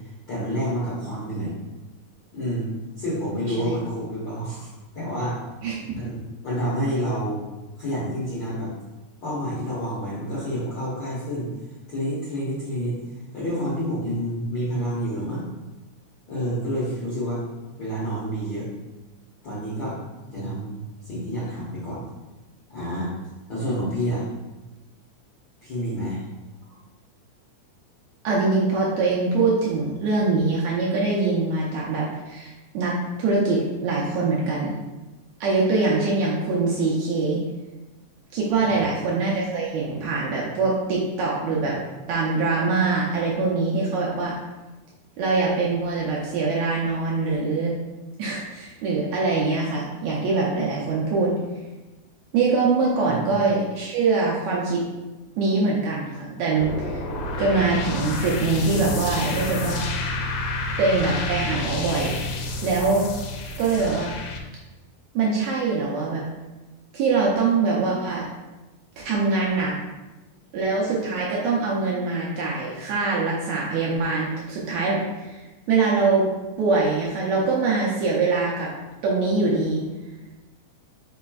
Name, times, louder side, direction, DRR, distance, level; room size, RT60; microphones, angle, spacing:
voice 1, 0.3-1.5 2.3-2.7 3.0-5.4 5.9-6.2 6.4-7.4 7.8-8.7 9.2-11.5 11.9-12.9 13.3-15.5 16.3-17.4 17.8-18.7 19.4-20.0 20.3-22.0 22.7-23.1 23.5-24.2 25.6-26.2 38.6-38.9 53.1-53.2, equal, 60° left, -10 dB, 1.2 m, -28 dB
voice 2, 28.2-34.8 35.4-37.4 38.3-41.8 42.1-44.4 45.2-47.7 48.2-51.3 52.3-54.8 55.4-57.0 57.4-59.8 60.8-62.2 62.6-63.1 63.6-64.1 65.2-66.3 66.9-68.3 69.0-69.7 70.5-75.4 75.7-76.3 76.6-78.7 79.0-79.8, right 3 dB, 75° right, -5 dB, 1.8 m, -23 dB
sound 1, 56.6-64.4, left 2 dB, 85° left, 2.0 m, -29 dB
4.9 x 4.3 x 2.3 m, 1.1 s
omnidirectional pair, 3.6 m